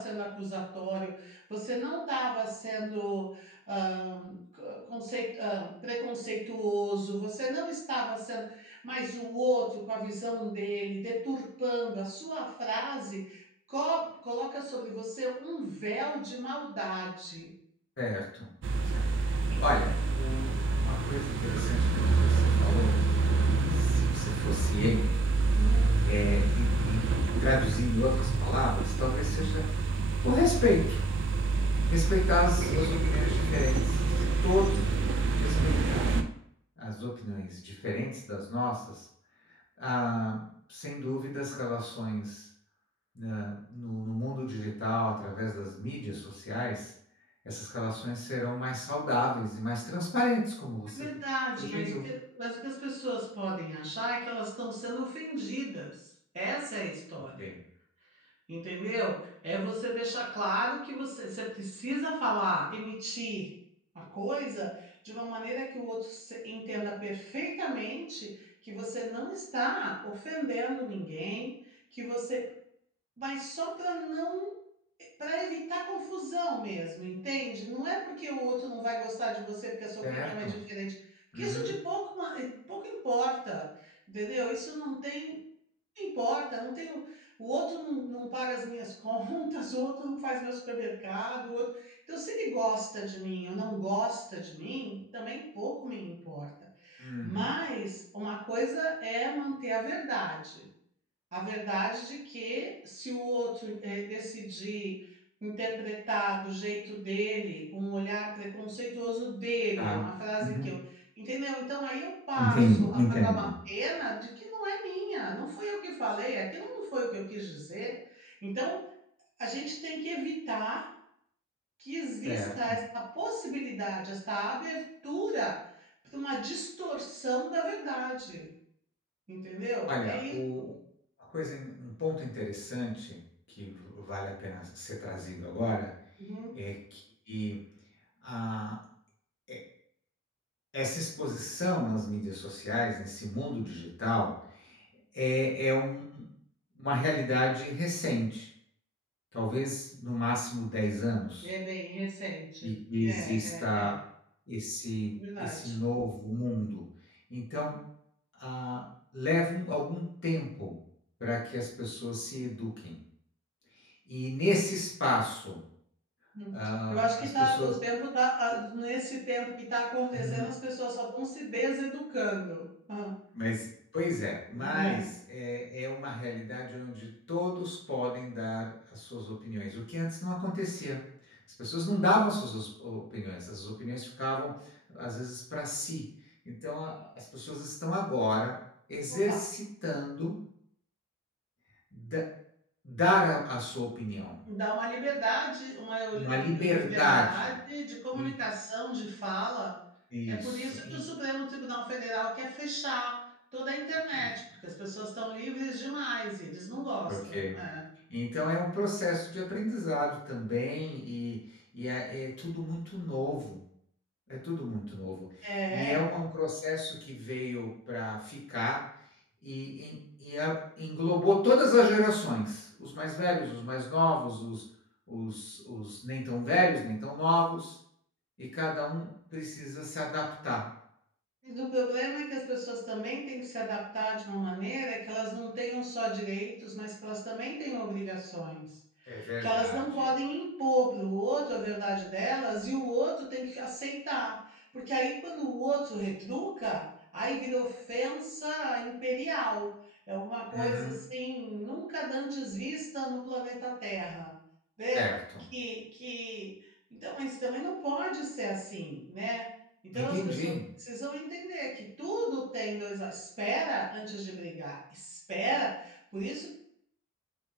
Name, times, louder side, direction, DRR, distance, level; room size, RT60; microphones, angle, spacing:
voice 1, 0.0-17.5 19.5-19.6 25.5-25.9 29.3-29.5 50.9-55.9 56.3-57.5 58.5-63.5 63.9-71.5 71.9-72.4 73.2-74.5 75.2-80.9 81.3-85.4 86.0-96.5 96.8-100.6 101.3-104.9 105.4-110.8 111.2-118.8 119.4-120.8 121.8-128.5 129.3-130.7 136.2-136.5 151.4-153.9 155.1-155.8 166.3-166.5 166.9-173.1 174.5-175.0 189.1-189.3 194.5-199.7 200.3-203.1 203.5-207.9 215.4-216.0 231.4-238.7 239.0-246.8 247.1-249.7 250.1-254.3 254.8-255.0 255.5-256.5 257.0-259.4 259.9-260.4 260.9-266.5, right 1 dB, 35° right, -6 dB, 1.4 m, -34 dB
voice 2, 18.0-18.5 18.8-20.6 20.8-23.0 23.7-25.1 26.0-29.6 30.2-31.0 31.9-35.0 35.4-36.2 36.8-39.1 39.8-40.4 40.7-42.5 43.1-46.9 47.4-51.0 51.6-52.0 57.4-57.6 80.0-80.6 81.3-81.7 97.0-97.5 109.8-110.0 110.4-110.7 112.3-113.5 122.2-122.7 129.8-130.7 131.2-133.2 133.6-135.9 136.5-137.0 137.3-137.6 138.2-138.8 139.5-139.6 140.7-144.8 145.1-146.2 146.7-148.5 149.3-151.5 152.6-153.9 154.5-156.9 157.3-157.8 158.4-158.8 159.1-160.8 161.2-163.0 164.1-165.6 166.5-167.0 167.4-167.7 170.1-170.5 173.3-175.0 175.3-181.0 181.6-184.5 184.9-186.0 186.4-188.5 188.9-190.4 191.9-192.3 192.8-194.4 196.1-197.4 198.1-198.3 200.1-201.0 207.1-207.6 208.1-213.6 214.3-218.8 219.4-224.6 225.1-227.8 228.4-230.7 239.1-239.8 250.5-250.9 254.9-255.2 259.9-260.6, left 1 dB, 55° left, -5 dB, 1.3 m, -32 dB
sound 1, 18.6-36.2, right 3 dB, 55° right, 0.3 m, -27 dB
3.6 x 3.1 x 2.7 m, 0.66 s
head